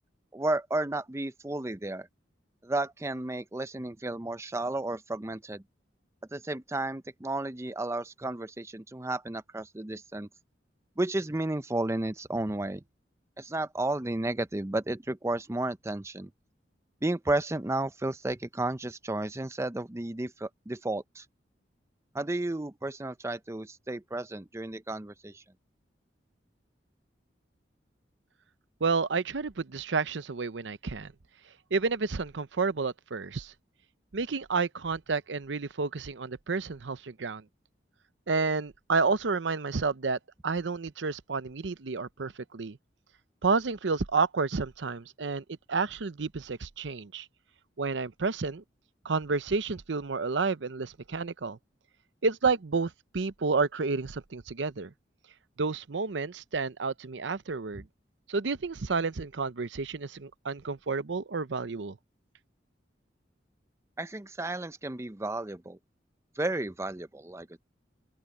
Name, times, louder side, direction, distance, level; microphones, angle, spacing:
voice 1, 0.3-2.1 2.6-5.6 6.3-10.3 11.0-12.8 13.4-16.3 17.0-21.3 22.1-25.4 64.0-65.8 66.4-67.6, right 2 dB, 15° right, 0.6 m, -32 dB
voice 2, 28.8-31.1 31.7-33.5 34.1-37.4 38.3-42.8 43.4-47.3 47.8-48.6 49.0-51.6 52.2-54.9 55.6-57.8 58.3-62.0, right 4 dB, 80° right, 0.7 m, -30 dB
head